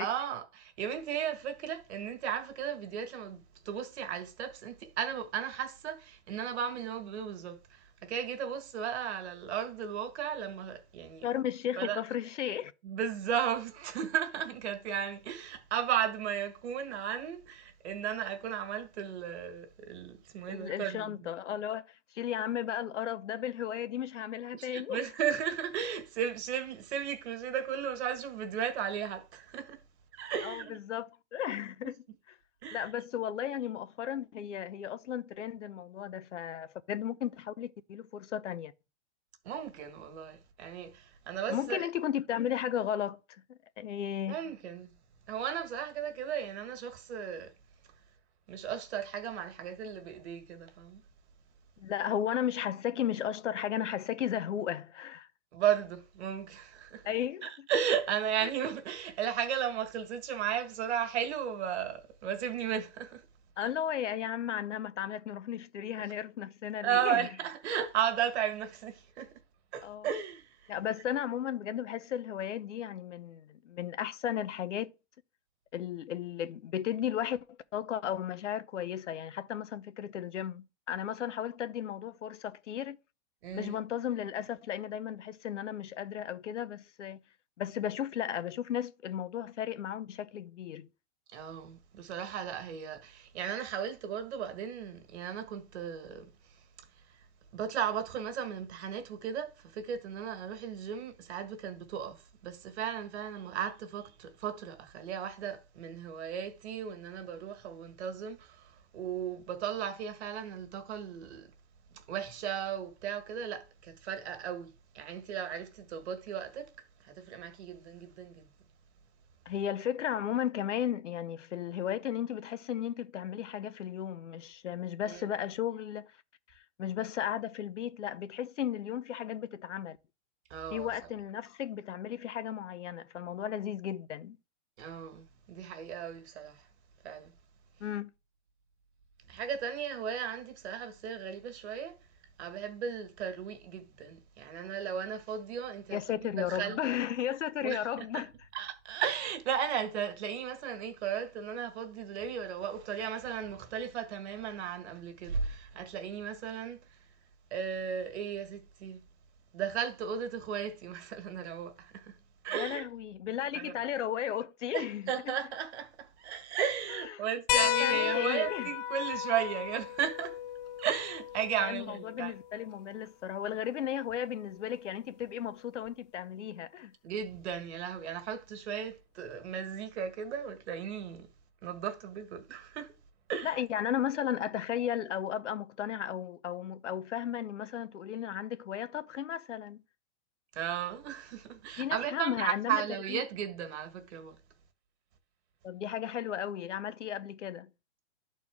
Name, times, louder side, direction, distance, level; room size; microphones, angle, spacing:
voice 1, 0.0-11.3 11.8-12.0 12.8-21.3 24.5-29.8 30.1-30.8 32.6-32.9 39.4-41.9 44.3-44.9 45.3-47.5 48.5-51.0 55.5-57.1 57.4-63.3 63.6-63.7 66.8-69.3 69.7-70.7 83.4-83.8 91.3-96.3 97.5-111.5 111.9-116.7 117.0-118.5 125.1-125.2 130.5-130.9 134.8-136.6 137.0-137.3 139.3-142.0 142.4-146.0 146.3-146.8 147.6-148.2 148.5-156.8 157.5-159.0 159.5-162.2 162.4-162.9 163.5-163.8 164.7-170.4 170.8-172.3 177.0-181.3 181.6-183.0 183.3-183.6 190.5-194.4, right 8 dB, 65° right, 1.7 m, -35 dB
voice 2, 11.2-12.7 20.5-21.9 22.1-25.1 30.4-31.9 32.7-38.7 41.5-44.4 51.8-55.3 57.0-57.7 58.4-58.5 63.6-67.3 69.8-70.1 70.7-74.9 75.7-83.0 83.5-87.2 87.6-90.9 119.5-126.1 126.8-130.0 130.7-134.4 137.8-138.1 145.9-148.3 162.5-165.1 166.9-167.2 167.8-168.7 171.6-176.9 183.4-189.8 191.8-192.8 193.1-193.2 195.6-197.7, left 10 dB, 85° left, 0.8 m, -35 dB
sound 1, 167.5-172.6 174.1-174.2 175.9-176.0, left 12 dB, 35° left, 0.6 m, -33 dB
12.0 x 4.3 x 3.5 m
hypercardioid pair, 135°, 35 cm